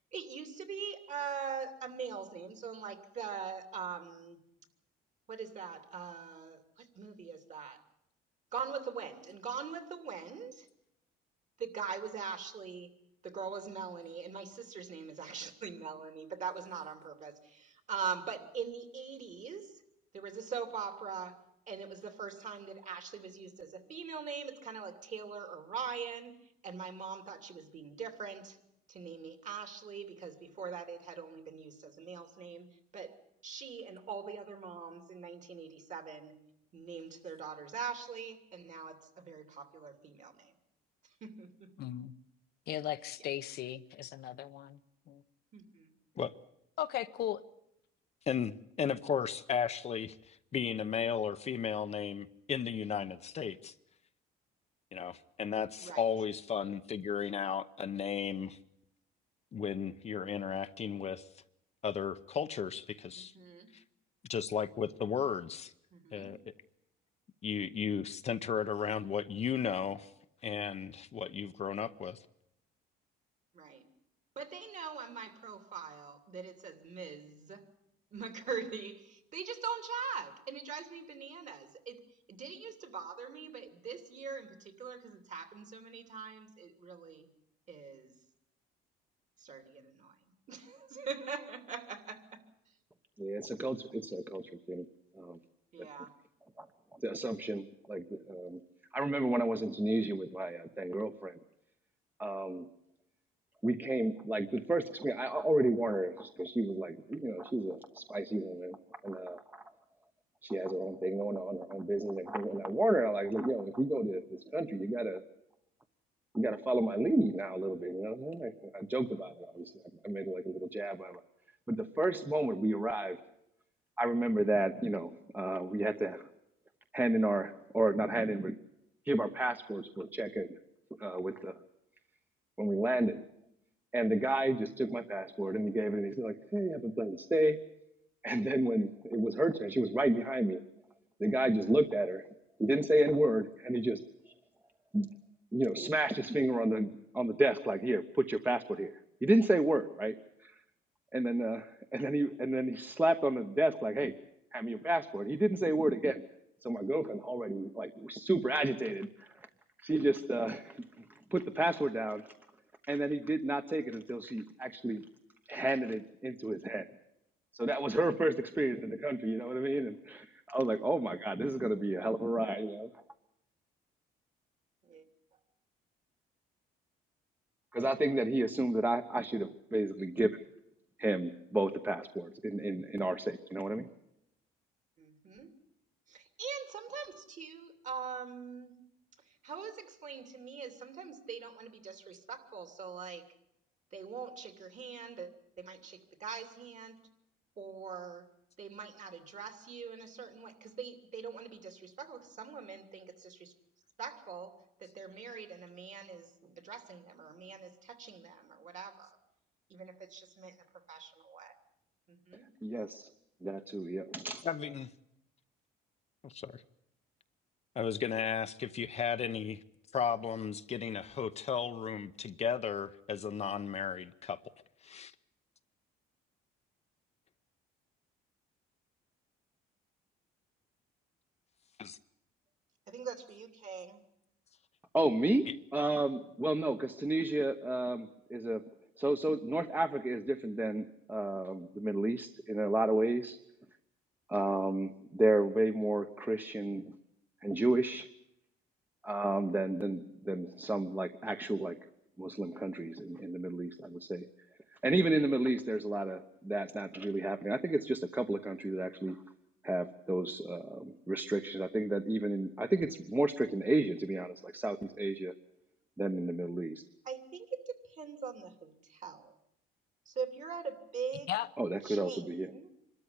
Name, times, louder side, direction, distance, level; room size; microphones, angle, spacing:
voice 1, 0.1-4.4 5.3-7.8 8.5-10.7 11.6-12.9 13.2-19.8 20.1-26.3 26.6-28.6 28.9-32.7 32.9-33.2 33.4-36.3 36.7-40.5 41.2-41.7 45.5-45.9 55.8-56.0 63.1-63.7 65.9-66.3 73.5-73.8 74.4-77.6 78.1-87.3 87.7-88.1 89.4-92.4 95.7-96.1 174.8-175.0 185.0-185.5 186.1-188.8 189.4-193.2 193.9-195.3 195.6-197.0 197.6-198.2 198.6-203.5 204.0-209.2 209.7-210.6 210.9-211.6 212.1-212.5 232.9-234.0 267.0-269.3 270.1-271.3 271.8-272.7, right 6 dB, 45° right, 3.0 m, -43 dB
voice 2, 41.8-42.1 42.7-44.8 45.1-45.2 46.8-47.4 271.3-271.5, left 12 dB, 70° left, 1.0 m, -37 dB
voice 3, 48.3-53.7 54.9-58.6 59.5-61.2 61.8-63.3 64.3-65.7 66.1-66.4 67.4-70.1 70.4-72.2 214.4-214.9 216.2-216.6 217.8-219.6 219.9-224.4 224.8-225.1 231.8-232.0, left 7 dB, 40° left, 0.8 m, -35 dB
voice 4, 93.2-94.9 95.1-95.4 95.8-95.9 96.6-96.7 97.0-98.6 98.9-101.4 102.2-102.7 103.6-108.8 109.0-109.6 110.4-115.2 116.3-119.7 120.0-121.2 121.7-123.2 124.0-126.3 126.9-128.5 129.1-130.6 131.0-131.6 132.6-133.2 133.9-137.6 138.2-140.6 141.2-142.2 142.6-144.0 144.9-145.1 145.5-150.1 150.4-150.5 151.1-154.1 154.5-156.2 156.6-159.5 159.8-161.0 161.3-162.3 162.9-165.0 165.5-166.9 167.5-172.9 177.7-180.3 181.0-183.9 212.6-213.1 213.4-214.4 234.9-235.5 235.7-238.6 239.0-243.4 244.3-246.9 247.4-248.1 249.0-251.8 252.2-254.3 254.8-259.2 259.6-265.3 266.0-266.8 271.6-272.5, right 1 dB, 10° right, 1.0 m, -32 dB
25.5 x 13.5 x 9.8 m
cardioid pair, 110°, 17 cm